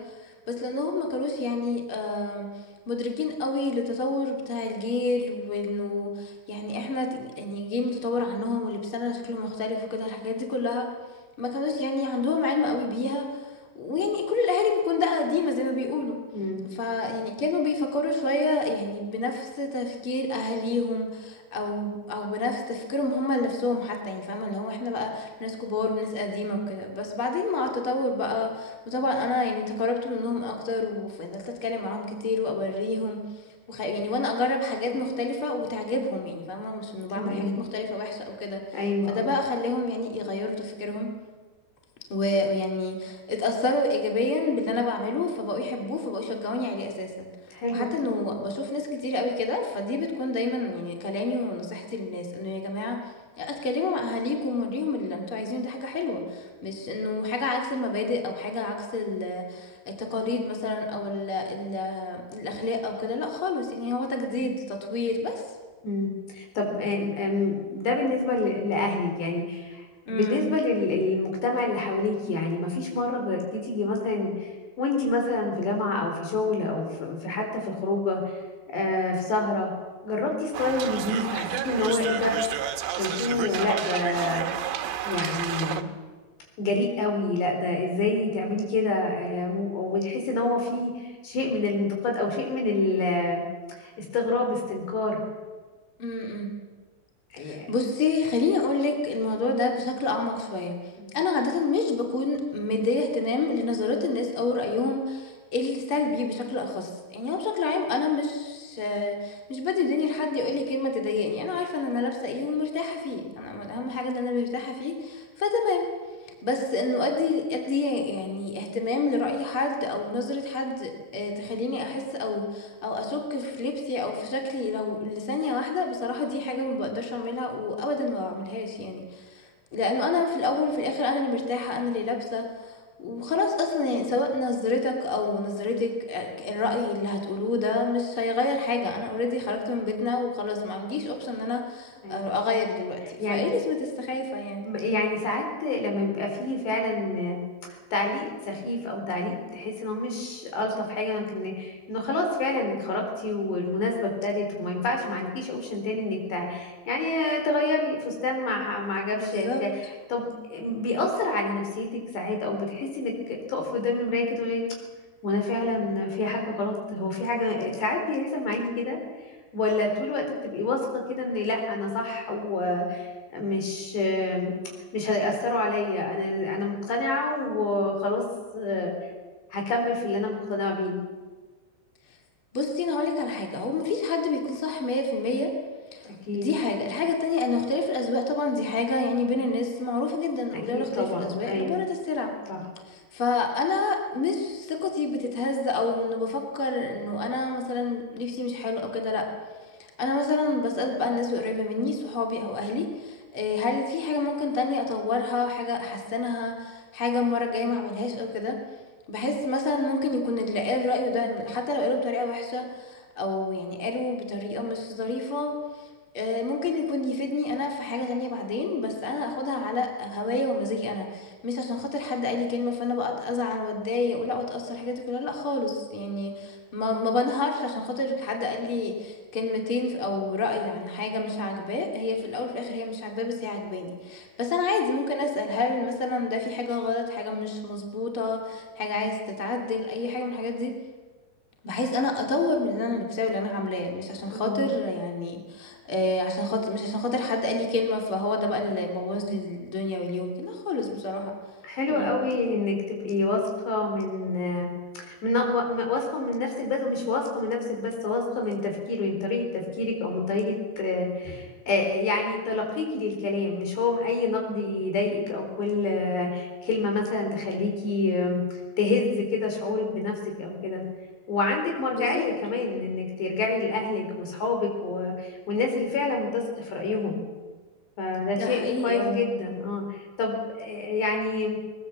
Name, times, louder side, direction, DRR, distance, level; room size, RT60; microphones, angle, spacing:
voice 1, 0.0-10.9 11.4-16.2 16.7-33.2 33.7-41.1 42.1-47.3 47.7-65.4 70.1-70.4 96.0-96.5 97.4-100.7 101.1-115.8 116.4-144.6 159.1-159.6 182.5-185.5 185.9-192.3 192.9-199.3 199.6-199.7 200.0-208.6 209.1-215.9 216.1-240.7 241.6-251.3 251.9-252.1 271.9-272.3 278.4-279.2, left 3 dB, 35° left, 2 dB, 3.0 m, -28 dB
voice 2, 16.3-16.7 37.1-37.6 38.7-39.3 47.5-48.0 65.8-74.5 74.8-78.2 78.7-79.7 80.0-82.4 82.9-84.5 85.0-85.9 86.6-93.5 94.0-95.2 97.3-97.7 101.0-101.2 142.0-142.3 143.2-143.5 144.6-163.1 163.5-164.7 165.2-169.0 169.5-173.1 173.3-174.6 174.9-178.2 178.5-178.9 179.5-181.0 186.3-186.5 190.5-191.8 192.5-192.6 244.3-244.7 251.6-254.7 255.0-268.4 268.8-270.8 271.3-277.2 278.0-281.6, left 3 dB, 70° left, 3 dB, 6.2 m, -27 dB
sound 1, 80.5-85.8, right 11 dB, 75° right, 3.2 m, -31 dB
22.5 x 20.0 x 7.3 m, 1.3 s
omnidirectional pair, 5.1 m